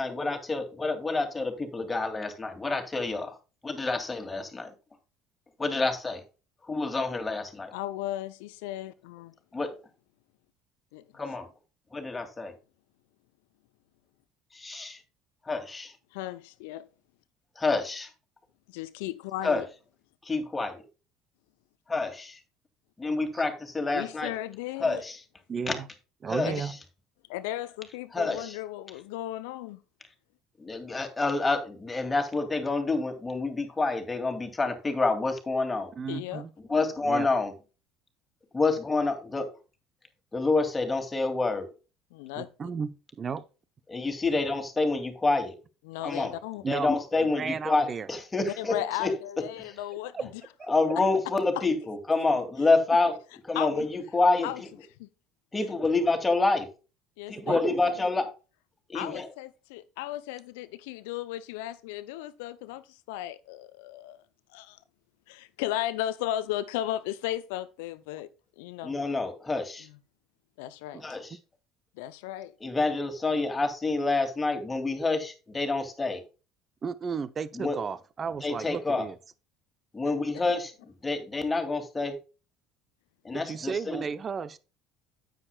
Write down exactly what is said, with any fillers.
Like what I tell what what I tell the people of God last night. What I tell y'all. What did I say last night? What did I say? Who was on here last night? I was. You said. Um, what? Come on. What did I say? Shh. Hush. Hush. Yep. Hush. Just keep quiet. Hush. Keep quiet. Hush. Then we practiced it last we night. Sure did. Hush. Yeah. Oh, Hush. Yeah. And there were some people wondering what was going on. Uh, uh, uh, and that's what they're going to do when, when we be quiet. They're going to be trying to figure out what's going on. Mm-hmm. Yeah. What's going yeah. on? What's going on? The, the Lord say, don't say a word. Nothing. Nope. And you see they don't stay when you quiet. No, Come they on. don't. They no. don't stay when you quiet. They ran out there. They didn't know what to do. A room full of people. Come on. Left out. Come on. When you quiet, people, people will leave out your life. Yes, people will leave out your life. I was, hesitant, I was hesitant to keep doing what you asked me to do and stuff because I'm just like, because uh, uh, I didn't know someone was going to come up and say something, but you know. No, no, hush. That's right. Hush. That's right. Evangelist Sonia, I seen last night when we hush, they don't stay. Mm-mm, they took when, off. I was they like, take look off. At this. When we hush, they they not going to stay. And that's what you say when they hushed.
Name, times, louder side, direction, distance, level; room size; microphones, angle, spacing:
voice 1, 0.0-3.4 3.6-4.7 5.6-6.2 6.6-7.7 9.5-9.8 11.1-11.5 11.9-12.5 14.5-15.0 15.5-15.9 17.6-18.1 19.4-19.6 20.2-20.8 21.9-22.4 23.0-24.3 24.8-25.2 25.7-25.8 26.3-26.7 28.1-28.6 30.6-35.9 36.7-37.5 38.5-39.5 40.3-41.7 43.9-45.6 46.0-46.3 46.6-49.1 49.6-49.8 50.7-53.2 53.4-54.7 55.5-56.7 57.3-58.3 58.9-59.3 68.8-69.9 71.0-71.4 72.6-76.2 77.5-77.8 78.4-79.1 79.9-82.2 83.2-84.0, left 3 dB, 20° left, 2.6 m, -28 dB
voice 2, 7.7-9.3 10.9-11.0 16.1-16.8 18.7-19.7 23.9-25.0 26.4-26.6 27.3-29.8 36.1-36.4 42.1-42.5 45.9-46.6 48.6-50.1 51.6-51.7 53.5-53.9 54.4-54.6 55.0-55.1 57.2-58.1 58.9-64.2 64.5-64.8 65.3-68.3 68.6-69.0 70.6-71.0 72.0-72.5 80.0-80.2, left 14 dB, 70° left, 0.6 m, -35 dB
voice 3, 25.5-25.9 26.2-26.7 36.0-36.5 37.0-37.3 42.4-43.4 46.6-48.1 50.6-50.7 57.4-57.8 70.9-71.0 76.8-79.2 83.3-84.6, right 6 dB, 35° right, 0.7 m, -34 dB
9.8 x 9.1 x 2.3 m
hypercardioid pair, 60°, 0 cm